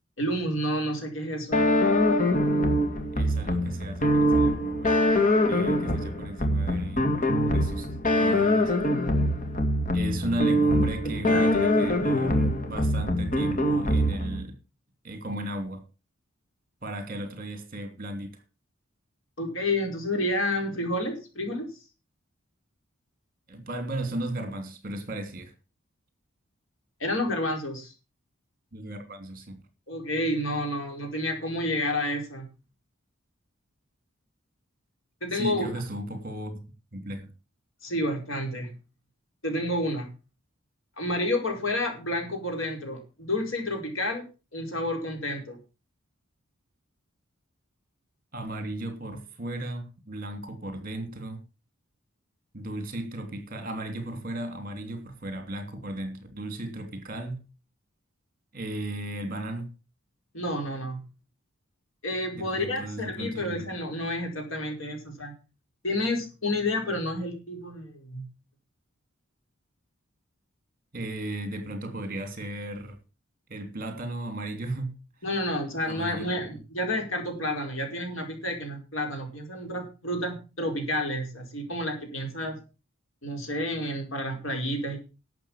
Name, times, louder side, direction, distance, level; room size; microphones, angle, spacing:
voice 1, 0.2-1.7 11.0-11.5 12.0-12.1 19.4-21.7 27.0-27.9 29.9-32.4 35.2-35.7 37.8-38.7 39.4-40.1 41.0-44.2 44.5-45.6 60.3-61.0 62.0-65.3 65.8-68.2 75.2-82.6 83.2-85.0, left 1 dB, 70° left, 4.9 m, -30 dB
sound 1, 1.5-14.4, left 1 dB, 35° left, 2.1 m, -24 dB
voice 2, 3.1-5.0 5.5-7.1 7.5-8.7 9.9-14.6 15.0-15.8 16.8-18.4 23.5-25.5 28.7-29.6 35.3-36.6 36.9-37.3 48.3-51.4 52.5-57.4 58.5-59.7 62.3-63.7 70.9-73.0 73.5-74.9 75.9-76.3, right 1 dB, 40° right, 3.2 m, -35 dB
12.0 x 7.7 x 7.3 m
head